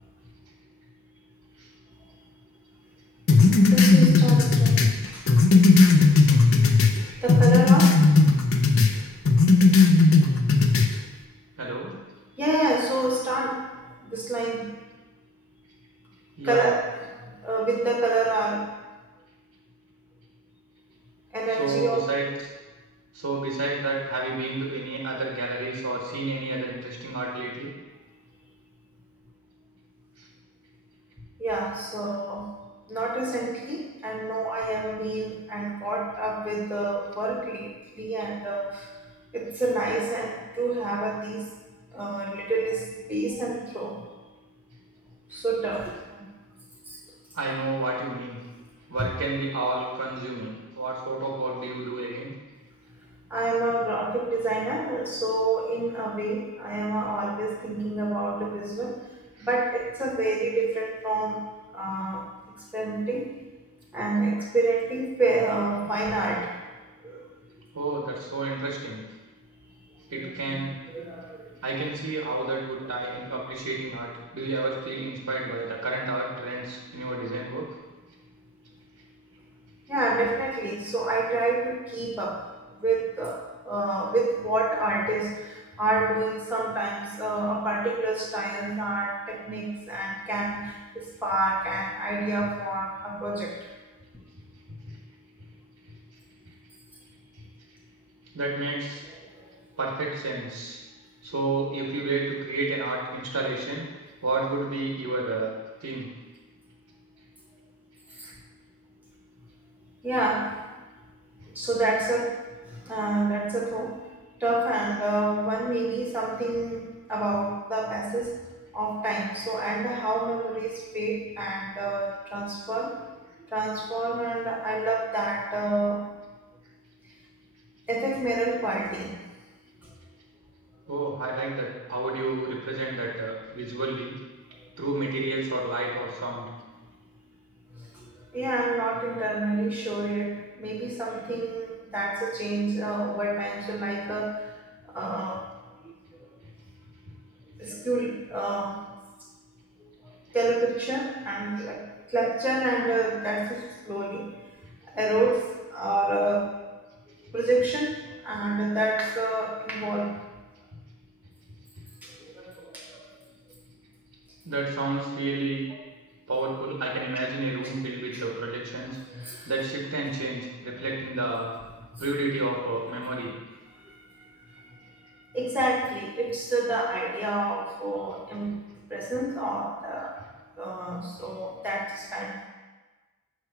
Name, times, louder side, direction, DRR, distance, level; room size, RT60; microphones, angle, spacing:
sound 1, 3.3-7.0 7.3-8.9 9.2-10.9, left 3 dB, 65° left, 0.5 m, -17 dB
voice 1, 3.7-4.7 5.1-5.2 7.2-7.9 12.4-13.6 14.1-14.7 16.4-16.8 17.4-18.6 21.3-22.0 31.4-32.4 32.9-38.8 39.3-41.4 41.9-42.8 43.1-44.0 45.3-45.8 53.3-58.9 59.4-61.4 61.7-62.2 62.7-63.2 63.9-66.5 67.0-67.2 70.1-70.6 70.9-71.3 79.9-82.3 82.8-83.4 83.7-85.3 85.8-90.6 91.2-93.5 110.0-110.5 111.5-112.3 112.9-113.9 114.4-116.8 117.1-118.3 118.7-122.9 123.5-126.0 127.9-129.1 138.3-144.3 144.9-145.4 147.6-148.7 150.3-151.8 152.1-153.6 153.9-154.2 154.9-155.4 155.7-156.5 157.3-157.9 158.2-160.1 162.7-162.8 168.1-168.2 169.2-169.4 175.3-178.5 178.9-180.1 180.6-182.4, right 2 dB, 10° right, -4 dB, 0.8 m, -28 dB
voice 2, 11.6-11.9 16.4-16.7 21.6-22.2 23.1-27.7 45.3-45.4 47.3-48.4 48.9-52.3 59.4-59.5 67.7-69.0 70.1-70.8 71.6-77.6 94.9-95.0 98.3-99.0 99.8-100.8 101.2-103.9 104.2-105.5 105.8-106.1 108.2-108.3 130.9-134.1 134.8-136.5 164.4-165.6 166.3-169.0 169.4-171.5 172.0-173.3, right 2 dB, 85° right, -3 dB, 1.1 m, -30 dB
6.7 x 3.1 x 5.7 m, 1.2 s
head